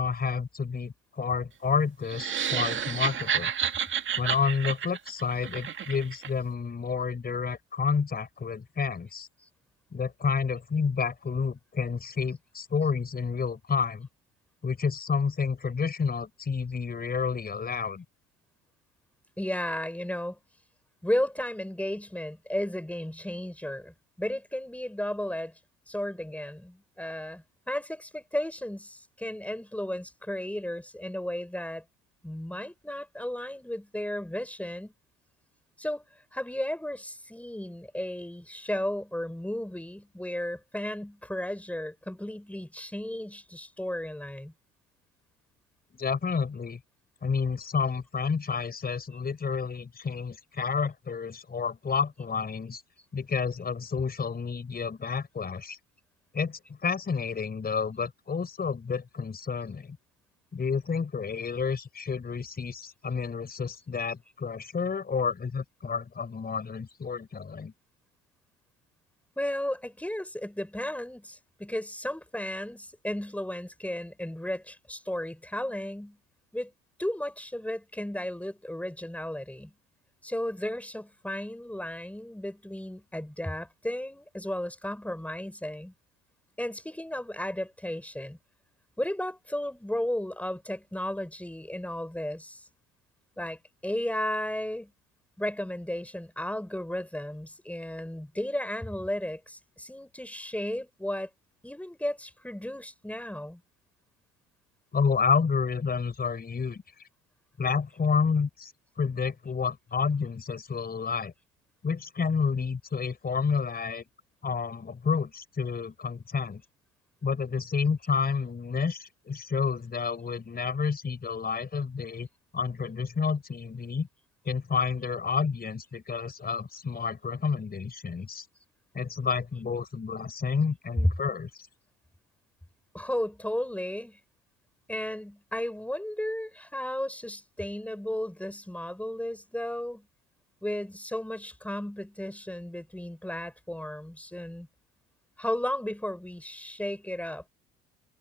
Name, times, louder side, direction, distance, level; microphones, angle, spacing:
voice 1, 0.0-3.5 4.2-9.3 9.9-14.1 14.6-18.0 46.0-46.8 47.2-52.8 53.1-55.8 56.3-60.0 60.5-67.7 104.9-106.8 107.6-108.7 109.0-111.3 111.8-114.0 114.4-116.6 117.2-122.3 122.5-124.1 124.5-128.5 128.9-131.5, left 5 dB, 30° left, 5.7 m, -30 dB
sound 1, 2.1-6.3, right 8 dB, 40° right, 2.4 m, -30 dB
voice 2, 19.4-20.4 21.0-25.6 25.9-31.8 32.2-34.9 35.8-36.0 36.3-44.5 69.4-76.2 76.5-76.7 77.0-79.7 80.2-85.9 86.6-88.4 89.0-92.6 93.4-94.9 95.4-101.3 101.6-103.6 132.9-134.2 134.9-140.1 140.6-144.7 145.4-147.4, left 1 dB, 5° left, 7.4 m, -34 dB
hypercardioid pair, 55°, 30 cm